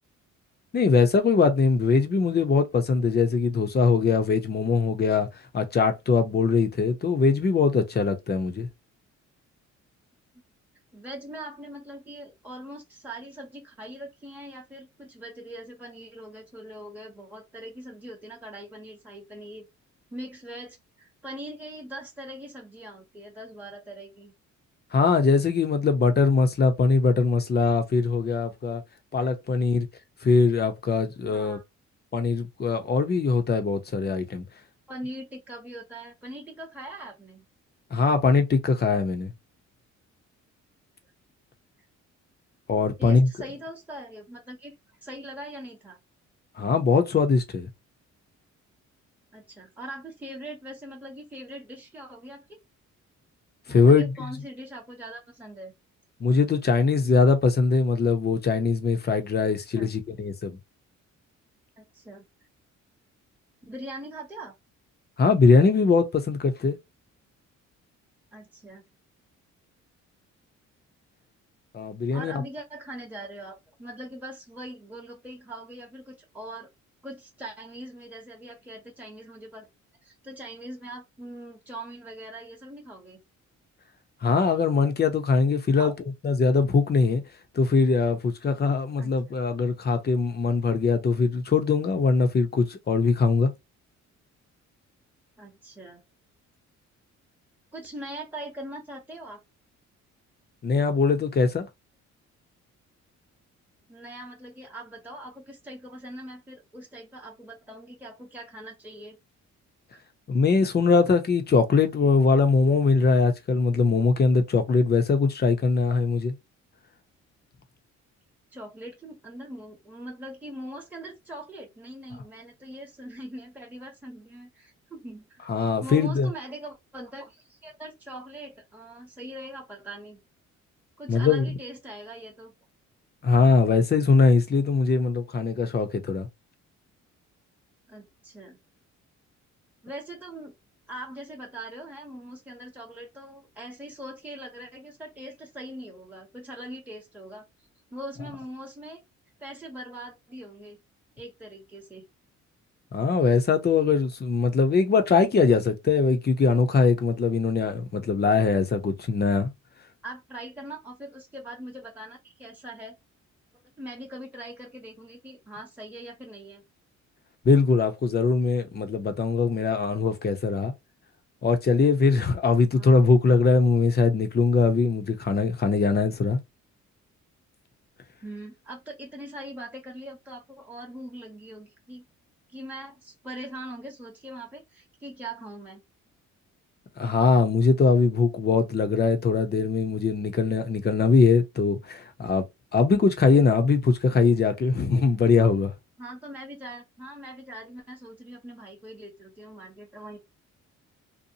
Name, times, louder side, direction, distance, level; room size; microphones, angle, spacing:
voice 1, 0.7-5.3 5.5-8.7 24.9-28.8 29.1-29.9 30.2-31.6 32.1-34.4 37.9-39.3 42.7-43.3 46.6-47.7 53.7-54.1 56.2-60.6 65.2-66.8 71.7-72.4 84.2-85.9 86.2-87.2 87.5-93.5 100.6-101.7 110.3-116.3 125.5-126.3 131.1-131.5 133.2-136.3 152.9-159.5 167.4-170.7 171.4-176.4 187.0-192.5 192.7-195.7, left 4 dB, 35° left, 0.7 m, -21 dB
voice 2, 10.9-19.6 20.1-24.3 31.3-31.6 34.9-37.4 43.0-44.7 45.0-46.0 49.3-52.4 53.7-55.7 59.5-59.9 61.8-62.2 63.7-64.5 68.3-68.8 72.1-76.7 77.0-79.7 80.0-83.2 85.8-85.9 89.0-89.1 95.4-96.0 97.7-99.4 103.9-109.2 109.9-110.0 118.5-125.5 125.8-130.2 131.0-132.5 137.9-138.6 139.8-140.5 140.9-149.0 149.4-150.8 151.2-152.0 160.0-162.9 163.6-166.6 172.8-173.0 178.2-182.0 182.5-185.8 196.0-200.2, right 1 dB, 5° right, 1.0 m, -41 dB
2.7 x 2.1 x 2.7 m
cardioid pair, 90°, 30 cm